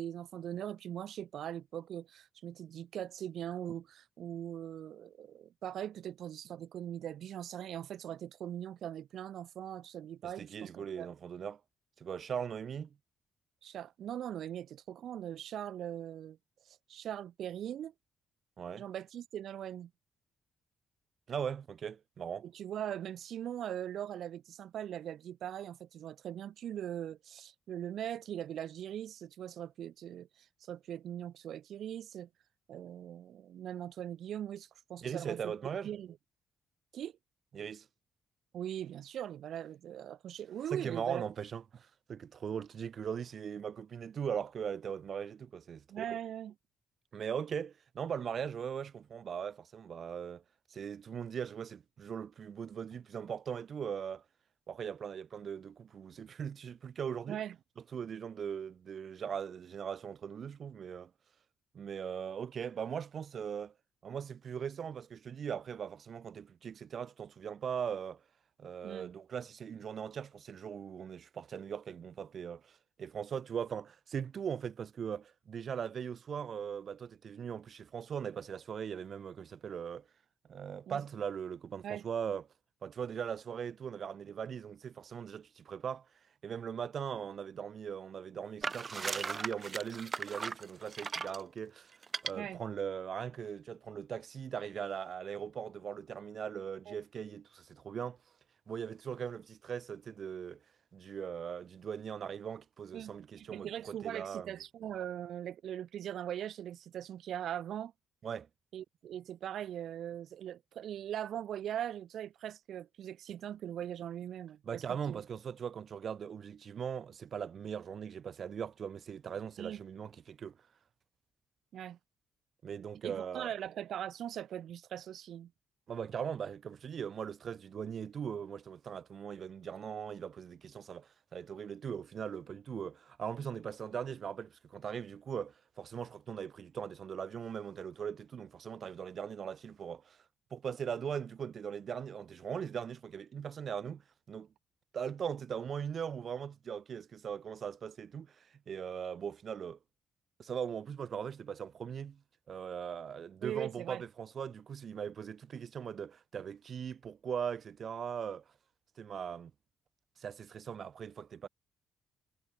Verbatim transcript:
les enfants d'honneur. Et puis moi, je sais pas, à l'époque, euh, je m'étais dit quatre c'est bien, ou, ou euh, pareil, peut-être pour des histoires d'économie d'habits, j'en sais rien. Et en fait, ça aurait été trop mignon qu'il y en ait plein d'enfants, tous habillés Et pareil. c'était Puis je qui, pense du que coup, les enfants d'honneur? C'est quoi, Charles, Noémie? Charles... Non, non, Noémie était trop grande. Charles, euh, Charles Perrine, Ouais. Jean-Baptiste et Nolwenn. Ah ouais, ok, Et marrant. tu vois, euh, même Simon, euh, Laure, elle avait été sympa, elle l'avait habillé pareil. En fait, j'aurais très bien pu le, le, le mettre. Il avait l'âge d'Iris, tu vois, ça aurait pu être, euh, ça aurait pu être mignon qu'il soit avec Iris. Euh, même Antoine et Guillaume, oui, je pense que ça Iris, elle aurait était à fait votre mariage? plaisir. Qui? Iris. Oui, bien sûr, les balades euh, approchées. Oui, C'est ça qui oui, est les marrant, balades. n'empêche, hein. C'est ça qui est trop drôle. Tu dis qu'aujourd'hui, c'est ma copine et tout, alors qu'elle était à votre mariage et tout, quoi. C'est c'est Ouais, trop drôle. ouais, Mais ok, non, bah le mariage, ouais, ouais, je comprends. Bah ouais, forcément, bah euh, c'est tout le monde dit à chaque fois, c'est le jour le plus beau de votre vie, le plus important et tout. euh. Bon, après, il y a plein, il y a plein de, de couples où c'est plus, c'est plus le cas aujourd'hui. ouais. Surtout euh, des gens de, de géra- génération entre nous deux, je trouve. Mais, euh, mais euh, ok, bah moi je pense, euh, bah, moi c'est plus récent parce que je te dis, après, bah forcément, quand t'es plus petit, et cetera, tu t'en souviens pas. euh, euh, Mm. Donc là, si c'est une journée entière, je pense que c'est le jour où on est, je suis parti à New York avec mon papa et, euh, et François, tu vois. Enfin, c'est le tout en fait parce que. euh, Déjà la veille au soir, euh, bah toi t'étais venu en plus chez François, on avait passé la soirée, il y avait même, euh, comment il s'appelle, euh, euh, Ouais, Pat, là, le, le copain de ouais, François. euh. Enfin, tu vois, déjà la soirée et tout, on avait ramené les valises, donc tu sais, forcément déjà tu t'y prépares. Et même le matin, on avait dormi, euh, on avait dormi, et cetera. Tu nous as réveillés en mode allez, Louis, faut y aller. Tu vois, donc là, c'est tu dis, ah ok, euh, ouais. prendre le, rien que tu vois, de prendre le taxi, d'arriver à la- à l'aéroport, de voir le terminal euh, J F K et tout ça, c'est trop bien. Bon, il y avait toujours quand même le petit stress, tu sais, de, du, euh, du douanier en arrivant qui te pose Mm. cent mille questions en Mais c'est mode vrai que pourquoi t'es souvent, là? l'excitation, euh, le, le plaisir d'un voyage, c'est l'excitation qu'il y a avant. Ouais. Et, et c'est pareil, euh, c'est le- l'avant-voyage et tout ça est presque plus excitant que le voyage en lui-même. Je sais Bah pas ce que carrément, tu parce veux. qu'en soi, tu vois, quand tu regardes objectivement, c'est pas la meilleure journée que j'ai passée à New York, tu vois, mais c'est, t'as raison, c'est Mm. l'acheminement qui fait que. Ouais. Mais donc, Et pourtant, euh, la, la préparation, ça peut être du stress aussi. bah, bah, carrément, bah, comme je te dis, euh, moi, le stress du douanier et tout, euh, moi, j'étais en mode, Tain, à tout moment, il va nous dire non, il va poser des questions, ça va, ça va être horrible et tout. Et au final, euh, pas du tout. euh. Alors en plus, on est passé en dernier, je me rappelle, parce que quand t'arrives, du coup, euh, forcément, je crois que nous, on avait pris du temps à descendre de l'avion, même on était allé aux toilettes et tout, donc forcément, t'arrives dans les derniers dans la file pour, euh, pour passer la douane. Du coup, on était dans les derniers, on était vraiment les derniers, je crois qu'il y avait une personne derrière nous. Donc, t'as le temps, tu sais, t'as au moins une heure où vraiment tu te dis, ok, est-ce que ça va, comment ça va se passer et tout. Et euh, bon, au final. euh, Ça va, moi, en plus, moi je me rappelle, j'étais passé en premier euh, Oui, devant oui, bon c'est pape et vrai. François. Du coup, c'est- il m'avait posé toutes les questions en mode t'es avec qui, pourquoi, et cetera euh, C'était ma. C'est assez stressant, mais après, une fois que t'es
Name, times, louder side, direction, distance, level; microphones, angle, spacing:
voice 1, 0.0-11.1 13.6-16.4 16.7-17.9 18.8-19.9 22.4-32.3 32.7-35.5 35.8-36.2 36.9-37.1 38.5-41.2 45.9-46.5 57.3-57.5 68.8-69.1 80.9-81.0 81.8-82.1 92.4-92.6 96.9-97.0 102.9-103.1 103.4-107.9 108.7-115.2 119.6-119.8 121.7-122.0 123.0-125.5 153.4-154.0, right 10 dB, 70° right, 1.4 m, -41 dB
voice 2, 10.2-11.6 12.0-13.0 18.6-18.8 21.3-22.5 35.0-35.9 37.5-37.9 40.7-46.2 47.1-50.4 50.7-54.2 54.7-57.4 57.9-61.1 61.7-63.7 64.0-68.2 68.6-80.1 80.5-82.4 82.8-86.1 86.4-98.2 98.7-100.6 100.9-104.6 108.2-108.5 114.6-120.6 122.6-123.5 125.9-140.2 140.5-144.0 144.3-144.5 144.9-149.8 150.4-152.2 152.5-158.4 159.0-159.5 160.2-161.5, right 7 dB, 55° right, 1.0 m, -40 dB
sound 1, 88.6-91.4 92.0-92.3, right 5 dB, 35° right, 2.4 m, -37 dB
cardioid pair, 90°, 0 cm